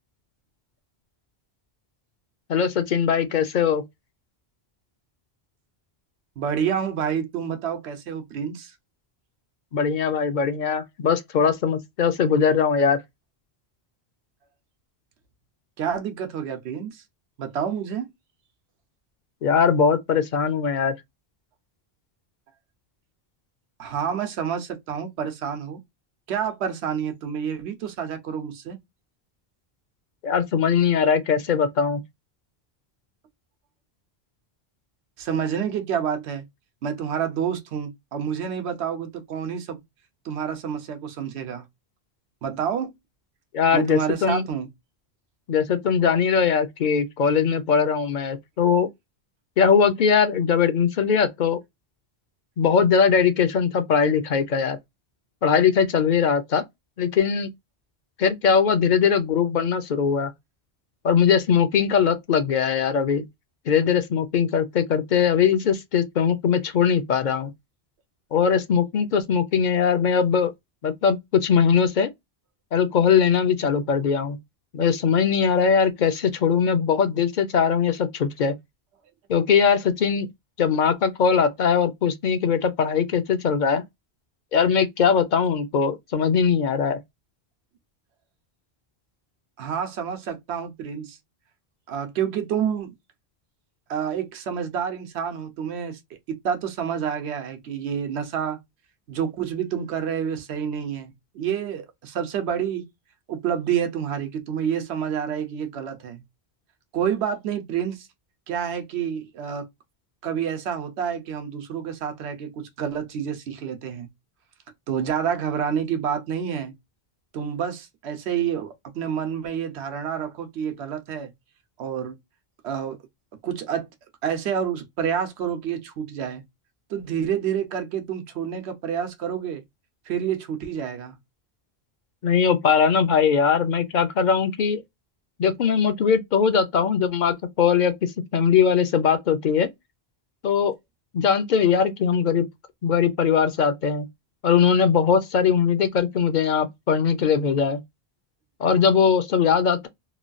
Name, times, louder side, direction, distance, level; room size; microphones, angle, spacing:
voice 1, 2.5-3.8 9.7-13.0 19.4-21.0 30.2-32.0 43.5-44.4 45.5-48.9 49.6-51.6 52.6-54.8 55.4-56.6 57.0-57.5 58.2-60.3 61.0-63.3 63.7-67.5 68.3-70.5 70.8-72.1 72.7-74.4 74.7-78.5 79.3-80.3 80.6-83.8 84.5-87.0 132.2-134.8 135.4-139.7 140.4-140.7 141.1-142.5 142.8-144.1 144.4-147.8 148.6-149.9, left 6 dB, 55° left, 0.6 m, -20 dB
voice 2, 6.4-8.7 15.8-17.0 17.4-18.1 23.8-25.8 26.3-28.8 35.2-36.5 36.8-39.8 40.2-41.6 42.4-43.0 43.7-44.7 89.6-91.2 91.9-92.9 93.9-96.0 96.3-98.6 99.1-102.8 103.3-106.2 106.9-108.1 108.5-109.7 110.2-114.1 114.9-116.8 117.3-121.3 121.8-122.2 122.6-123.0 123.4-123.9 124.2-126.4 126.9-129.6 130.1-131.2, right 8 dB, 85° right, 0.9 m, -28 dB
3.0 x 2.2 x 2.5 m
omnidirectional pair, 1.1 m